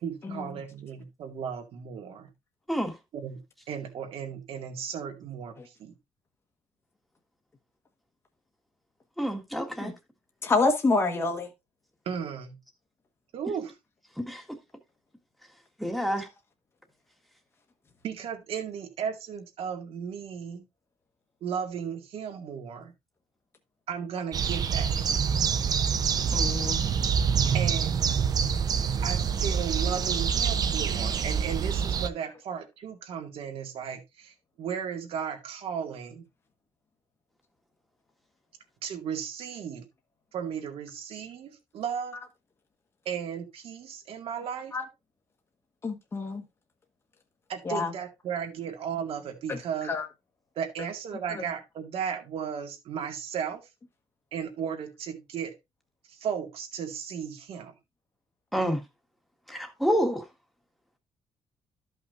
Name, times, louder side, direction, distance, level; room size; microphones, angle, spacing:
voice 1, 0.0-2.3 3.1-3.4 3.7-5.5 5.8-5.9 12.1-12.6 13.3-13.7 18.0-20.7 21.4-22.9 23.9-25.5 27.5-28.2 29.0-36.3 38.8-39.9 40.3-42.2 43.1-44.8 47.5-49.9 50.6-53.6 54.3-55.5 56.1-57.7, right 7 dB, 60° right, 2.1 m, -35 dB
voice 2, 9.2-9.9 14.2-14.4 15.8-16.3 58.5-58.8 59.5-60.3, equal, ahead, 1.7 m, -28 dB
voice 3, 10.4-11.5 26.3-26.9 44.7-44.8 45.8-46.4 47.6-47.9 49.5-49.6 49.8-50.1 51.3-51.4, left 3 dB, 25° left, 1.4 m, -27 dB
sound 1, 24.3-32.1, right 7 dB, 35° right, 0.6 m, -26 dB
13.5 x 5.7 x 2.6 m
cardioid pair, 165°, 11 cm